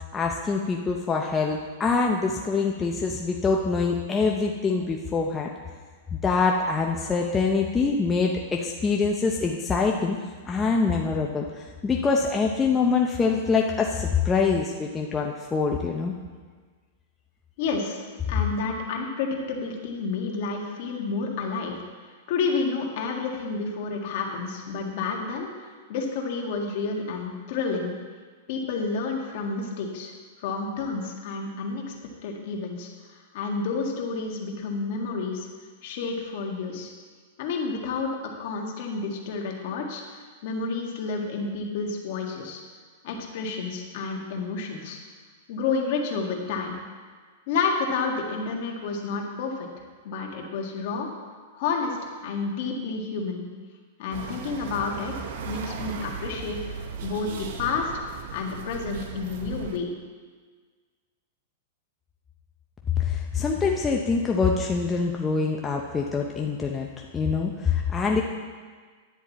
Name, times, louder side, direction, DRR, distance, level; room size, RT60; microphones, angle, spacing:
voice 1, 0.1-5.5 6.1-10.2 10.5-16.1 63.0-68.2, left 4 dB, 15° left, 0 dB, 0.6 m, -25 dB
voice 2, 17.6-21.8 22.1-27.9 28.5-30.1 30.4-31.9 32.2-35.5 35.8-36.9 37.4-38.1 38.4-42.6 43.0-45.0 45.5-46.8 47.5-49.7 50.0-51.1 51.5-53.4 54.0-59.9, left 4 dB, 55° left, 0 dB, 1.7 m, -30 dB
sound 1, 54.1-59.8, right 6 dB, 60° right, 0.9 m, -37 dB
10.0 x 8.9 x 4.1 m, 1.5 s
supercardioid pair, 155°, 0 cm